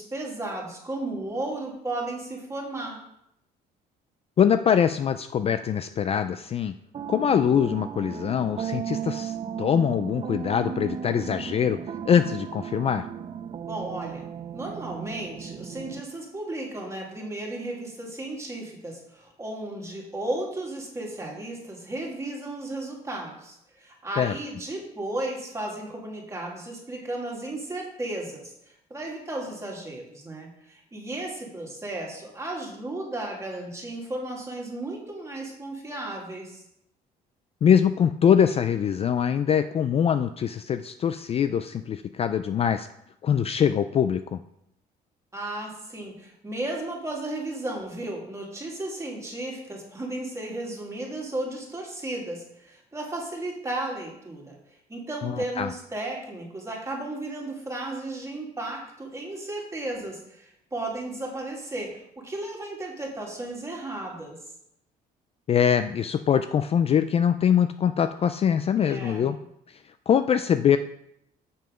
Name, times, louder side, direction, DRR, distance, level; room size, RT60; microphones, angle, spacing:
voice 1, 0.0-3.0 13.7-14.2 14.5-36.6 45.3-54.6 54.9-64.4 68.8-69.3, right 2 dB, 15° right, -2 dB, 2.5 m, -34 dB
voice 2, 4.4-6.7 7.1-11.8 12.1-13.1 24.2-24.3 37.6-42.9 43.2-44.4 55.2-55.7 65.5-69.4 69.7-69.8 70.1-70.8, left 8 dB, 35° left, 10 dB, 0.4 m, -23 dB
sound 1, 6.9-16.0, right 8 dB, 35° right, 0.4 m, -35 dB
7.0 x 6.4 x 5.1 m, 0.78 s
cardioid pair, 110°, 17 cm